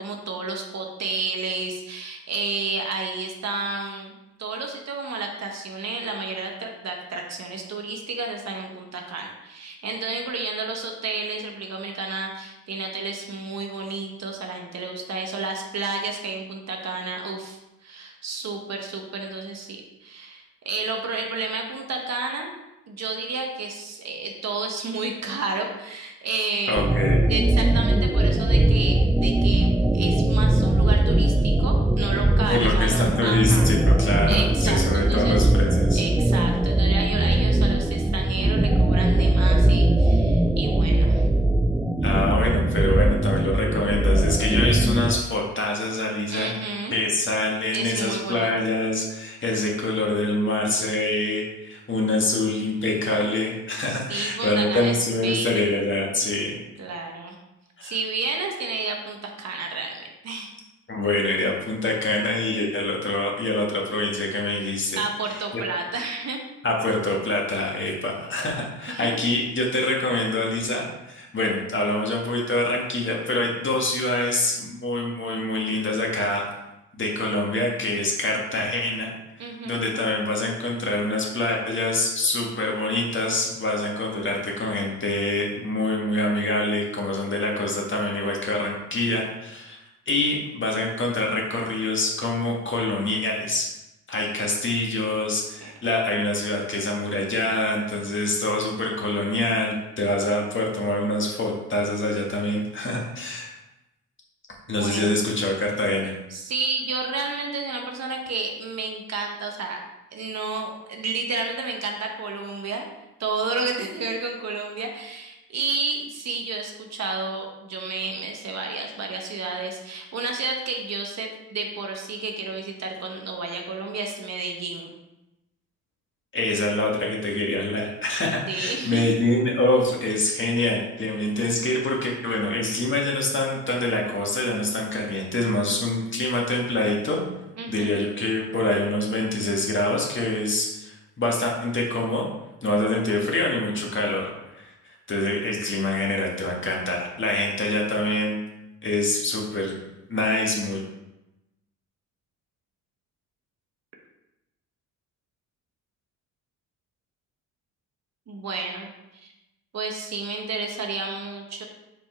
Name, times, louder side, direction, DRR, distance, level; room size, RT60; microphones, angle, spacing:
voice 1, 0.0-4.1 4.4-22.5 22.9-26.8 27.3-33.7 34.3-35.5 36.0-41.3 46.3-47.0 47.7-48.5 53.9-55.0 55.2-55.7 56.8-57.3 57.8-60.5 65.0-66.4 68.9-69.1 79.4-79.8 95.3-95.7 104.7-105.2 106.3-109.8 110.1-112.8 113.2-124.9 128.5-129.0 137.6-138.0 158.3-158.9 159.2-159.3 159.7-161.6, right 3 dB, 50° right, 2 dB, 1.2 m, -31 dB
voice 2, 26.7-27.3 32.5-36.0 42.0-46.5 46.9-56.6 57.8-57.9 60.9-65.0 65.3-65.6 66.6-76.5 77.0-79.1 79.6-89.8 90.1-93.7 94.1-103.6 104.7-106.1 126.3-137.3 137.7-142.3 142.6-144.7 145.1-148.4 148.8-149.8 150.1-150.8, left 2 dB, 35° left, -1 dB, 1.8 m, -25 dB
sound 1, 26.8-45.2, right 1 dB, 5° right, 0.3 m, -20 dB
5.1 x 4.3 x 4.6 m, 0.93 s
supercardioid pair, 60°, 33 cm